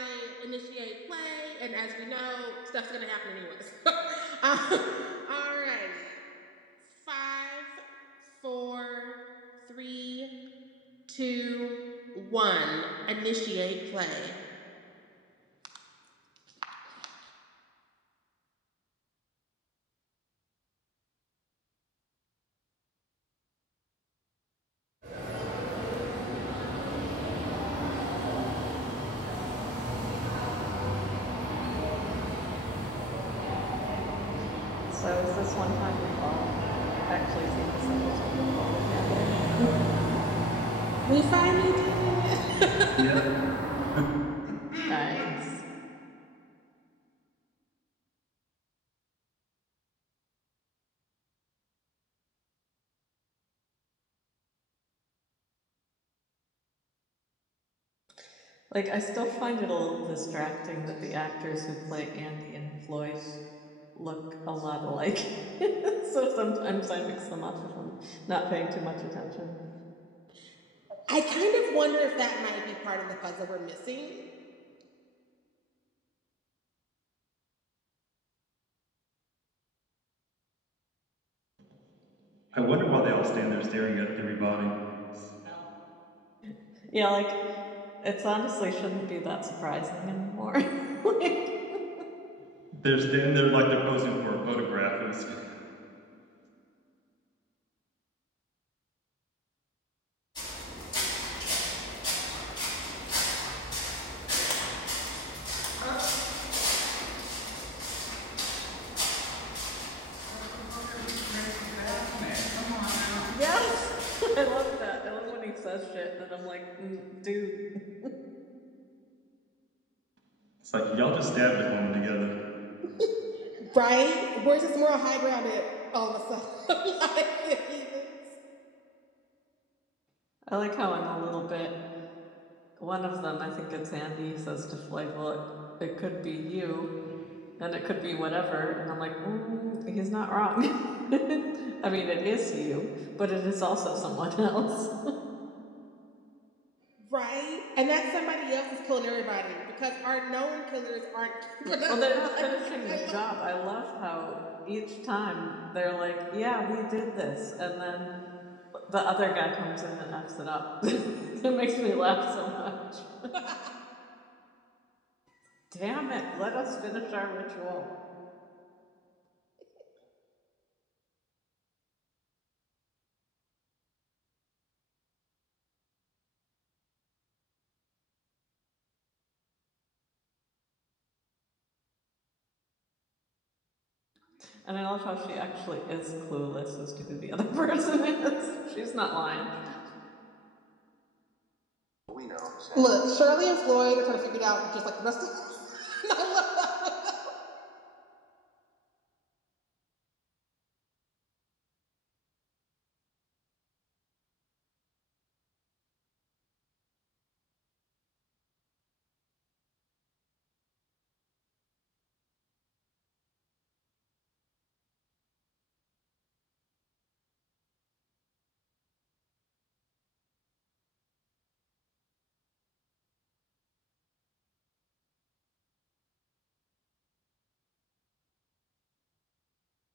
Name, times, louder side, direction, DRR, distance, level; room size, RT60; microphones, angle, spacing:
voice 1, 0.0-6.2 7.1-7.7 8.4-9.2 9.7-10.3 11.1-11.8 12.1-14.4 16.9-17.1 41.0-43.2 70.3-70.5 70.9-74.3 122.8-123.1 123.3-125.6 125.9-128.2 147.1-151.3 151.6-151.9 152.3-152.4 152.8-153.2 163.3-163.7 192.1-197.3, right 2 dB, 25° right, 4 dB, 0.3 m, -29 dB
sound 1, 25.0-44.0, equal, 40° right, 2.3 m, -31 dB
voice 2, 34.9-36.5 37.1-39.9 44.9-45.3 58.2-58.3 58.7-63.4 64.0-64.2 64.5-65.3 65.6-69.5 86.4-86.5 86.8-87.6 88.0-90.7 91.0-91.3 91.7-92.1 113.3-113.9 114.2-118.1 130.5-131.7 132.8-135.4 135.8-136.9 137.6-140.8 141.1-145.2 151.9-154.4 154.7-158.1 158.9-161.1 161.4-163.3 165.7-167.8 184.4-188.3 188.7-189.8, equal, 5° right, -1 dB, 0.7 m, -31 dB
voice 3, 44.5-45.3 105.8-106.0 110.3-113.3, left 1 dB, 65° left, -4 dB, 1.9 m, -35 dB
voice 4, 82.5-84.7 85.4-85.7 92.7-95.5 120.7-122.3, right 1 dB, 75° right, 2 dB, 1.1 m, -27 dB
Footsteps Dry Leaves C, 100.4-114.6, equal, 25° left, 1.9 m, -34 dB
10.0 x 8.4 x 3.9 m, 2.6 s
head